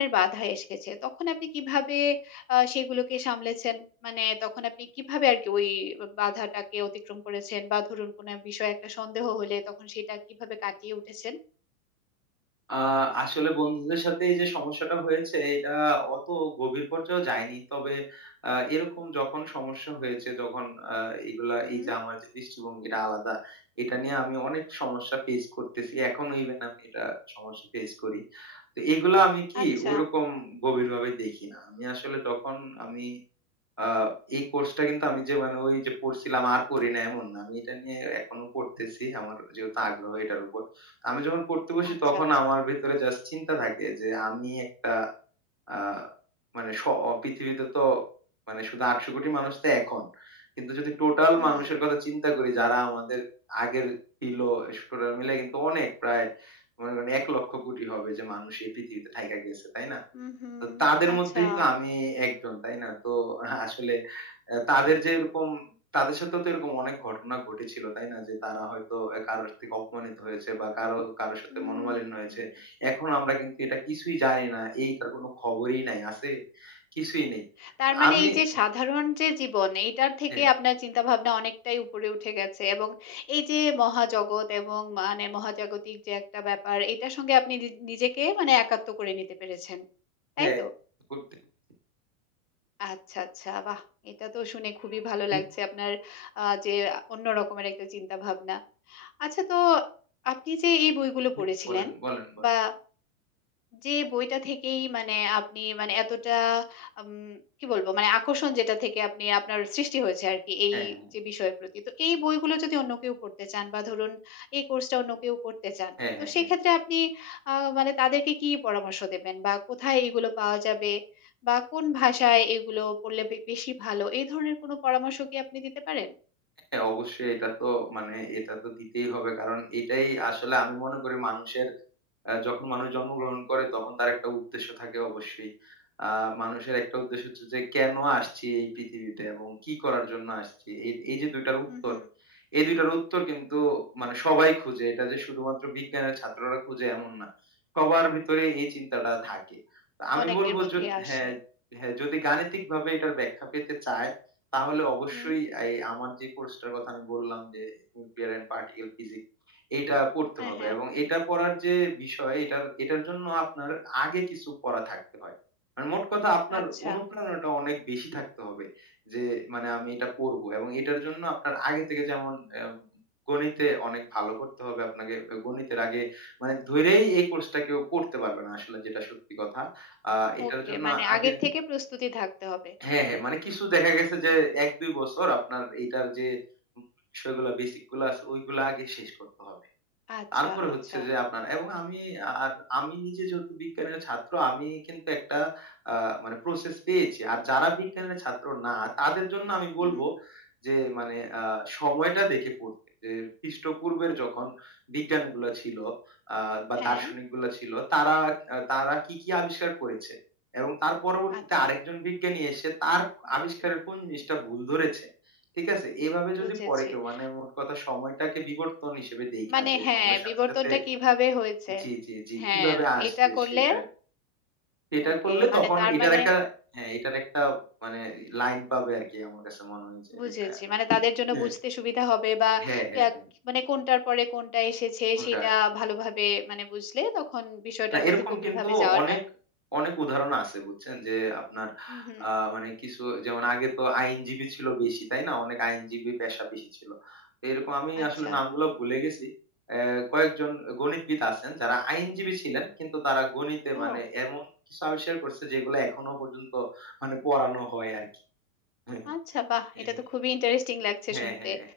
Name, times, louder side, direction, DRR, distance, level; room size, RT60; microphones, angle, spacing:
voice 1, 0.0-11.4 21.6-21.9 29.6-30.0 41.8-42.2 60.1-60.8 61.1-61.6 71.5-72.4 77.8-89.8 90.4-90.7 92.8-98.6 98.9-99.9 100.2-102.0 102.4-102.7 103.8-111.5 112.0-115.9 116.2-121.0 121.4-126.1 141.7-142.0 150.2-151.3 155.1-155.4 160.4-160.8 166.5-167.0 180.4-182.7 190.1-190.7 190.9-191.1 199.8-200.1 206.8-207.1 211.3-211.7 216.4-216.9 219.5-221.9 222.4-223.8 225.3-226.3 230.1-233.1 233.4-238.0 238.4-239.2 241.9-242.3 248.0-248.4 253.7-254.0 259.1-261.7, left 10 dB, 85° left, 7 dB, 1.3 m, -28 dB
voice 2, 12.7-25.5 25.7-33.2 33.8-45.1 45.7-46.1 46.5-48.0 48.5-53.2 53.5-53.9 54.2-60.0 60.6-65.6 65.9-77.4 77.9-78.4 80.3-80.4 90.4-90.6 91.1-91.2 95.3-95.4 101.7-102.4 110.7-110.9 116.0-116.4 126.7-131.7 132.2-142.0 142.3-147.3 147.7-149.6 150.0-151.4 151.7-153.5 153.8-154.1 154.5-159.2 159.7-165.3 165.8-172.7 173.3-179.1 179.4-181.4 182.8-186.4 187.1-189.1 189.4-189.5 190.3-202.7 203.0-205.9 206.3-210.1 210.5-215.1 215.6-220.2 220.6-220.8 221.8-223.8 224.9-226.4 226.7-230.6 231.3-231.5 232.6-233.0 235.2-235.5 237.9-239.2 239.7-249.3 249.7-258.1 258.9-259.0 259.8-259.9 261.1-261.7, right 2 dB, 20° right, 2 dB, 0.3 m, -29 dB
10.5 x 3.9 x 3.4 m, 0.37 s
supercardioid pair, 175°, 43 cm